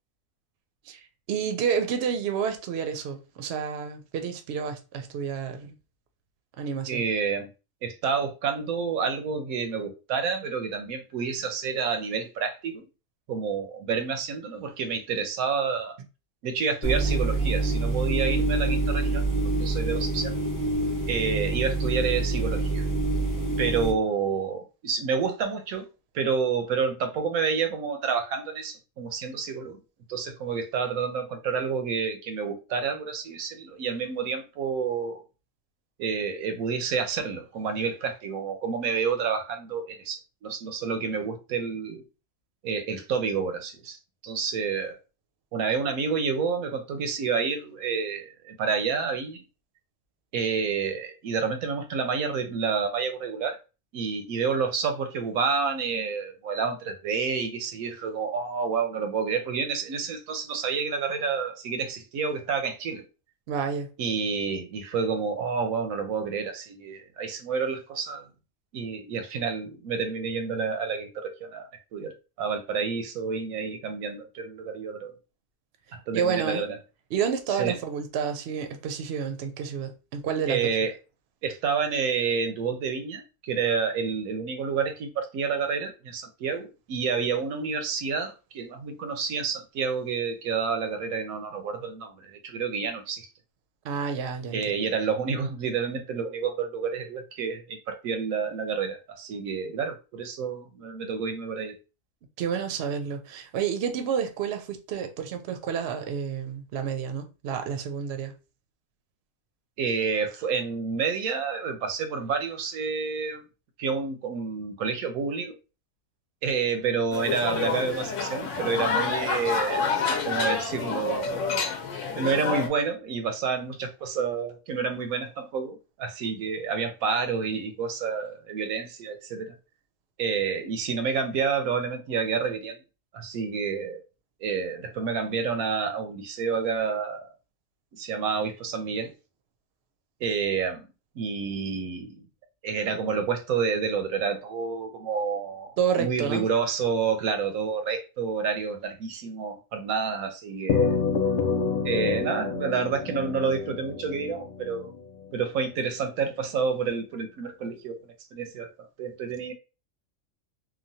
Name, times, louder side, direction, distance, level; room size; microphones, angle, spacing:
voice 1, 1.3-5.7 6.6-7.0 63.5-63.9 76.1-76.7 77.1-80.7 93.8-94.6 102.4-108.3 145.8-146.5, right 7 dB, 60° right, 0.7 m, -29 dB
voice 2, 6.9-7.5 7.8-12.8 13.3-16.0 16.4-19.2 19.6-20.4 21.1-22.8 23.6-25.9 26.1-29.8 30.1-35.2 36.0-42.0 42.6-44.0 44.2-45.0 45.5-49.4 50.3-53.6 53.9-63.1 64.0-68.3 68.7-75.2 75.9-76.8 77.5-77.8 80.5-80.9 81.4-93.3 94.5-101.8 109.8-113.4 113.8-115.6 116.4-119.9 120.2-121.4 122.2-129.6 130.2-132.8 133.1-134.0 134.4-137.3 137.9-139.1 140.2-140.9 141.2-142.2 142.6-150.9 151.8-154.9 155.3-158.0 158.3-158.7 159.0-159.5, right 5 dB, 90° right, 1.0 m, -29 dB
sound 1, 16.8-23.9, right 2 dB, 25° left, 0.4 m, -26 dB
sound 2, 117.1-122.7, left 5 dB, 70° left, 1.0 m, -28 dB
sound 3, 150.7-155.3, left 5 dB, 90° left, 0.4 m, -28 dB
3.0 x 2.3 x 2.6 m
omnidirectional pair, 1.4 m